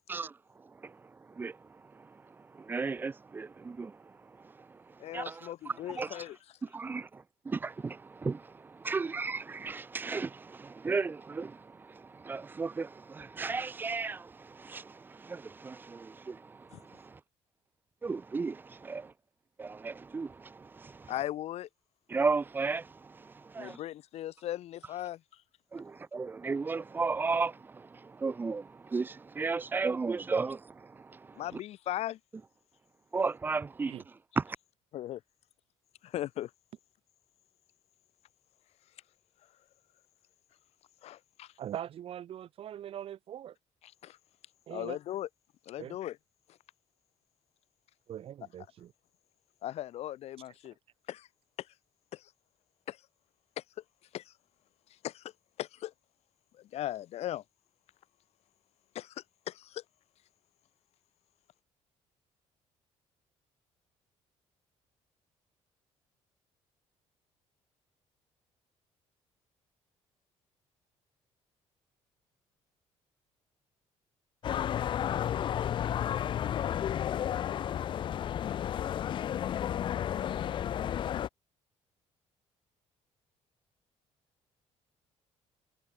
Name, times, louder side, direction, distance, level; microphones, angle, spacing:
voice 1, 2.7-3.9 5.1-5.5 6.0-6.3 6.7-7.1 7.5-17.1 18.0-19.1 19.6-21.1 22.1-23.8 25.7-30.7 31.1-31.2 33.1-33.9 34.4-34.6, right 4 dB, 15° right, 0.5 m, -34 dB
voice 2, 5.0-6.4 16.7-16.8 21.1-21.7 23.6-25.2 31.4-32.2 34.9-35.2 36.0-36.5 41.0-41.5 44.0-44.2 44.7-45.3 45.7-46.2 49.6-50.7 51.1-51.3 51.6-51.7 52.1-52.3 52.9-53.0 53.6-53.7 54.1-54.3 55.0-55.3 55.6-55.9 56.5-57.4 58.9-59.8, left 13 dB, 65° left, 2.1 m, -38 dB
voice 3, 41.6-43.5 44.7-45.0 45.8-46.0 48.1-48.9, right 10 dB, 55° right, 3.2 m, -41 dB
sound 1, 74.4-81.3, left 10 dB, 45° left, 0.6 m, -32 dB
cardioid pair, 145°, 12 cm